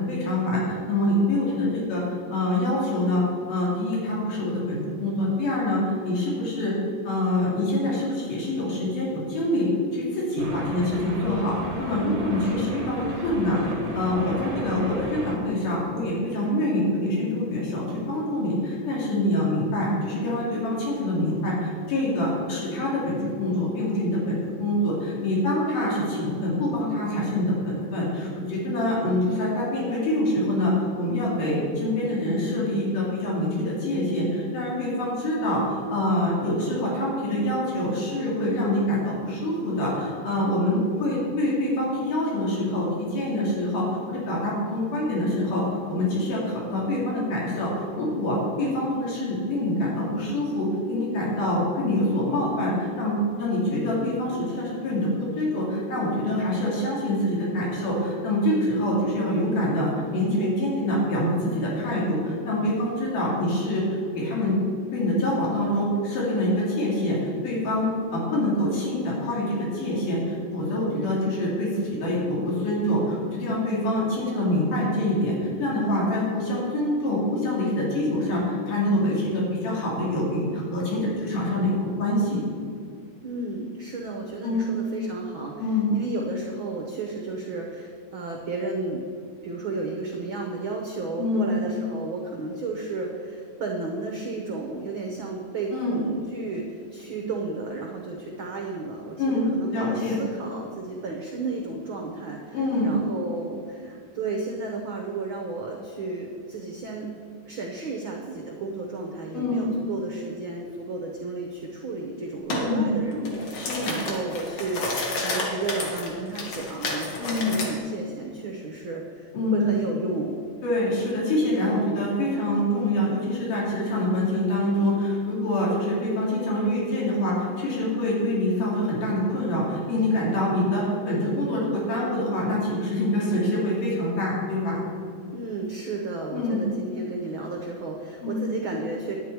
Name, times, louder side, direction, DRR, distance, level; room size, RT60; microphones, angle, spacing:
voice 1, 0.0-2.0 2.3-3.2 3.5-6.7 7.0-64.6 64.9-67.2 67.4-82.4 84.4-84.7 85.6-86.0 91.2-91.5 95.7-96.0 99.2-100.2 102.5-102.9 109.3-109.8 112.6-112.9 113.5-113.9 117.2-117.6 119.3-119.6 120.6-134.8 136.3-136.6 138.2-138.5, left 1 dB, 80° left, -5 dB, 4.3 m, -25 dB
sound 1, 10.4-15.4, right 1 dB, 70° right, 0.6 m, -34 dB
voice 2, 83.2-85.7 85.9-89.0 89.4-107.1 107.5-120.4 135.3-139.2, right 3 dB, 90° right, 1 dB, 1.1 m, -33 dB
sound 2, 112.5-112.7 113.1-117.7, left 2 dB, 55° left, 2.5 m, -30 dB
11.0 x 9.7 x 4.7 m, 2.4 s
omnidirectional pair, 3.6 m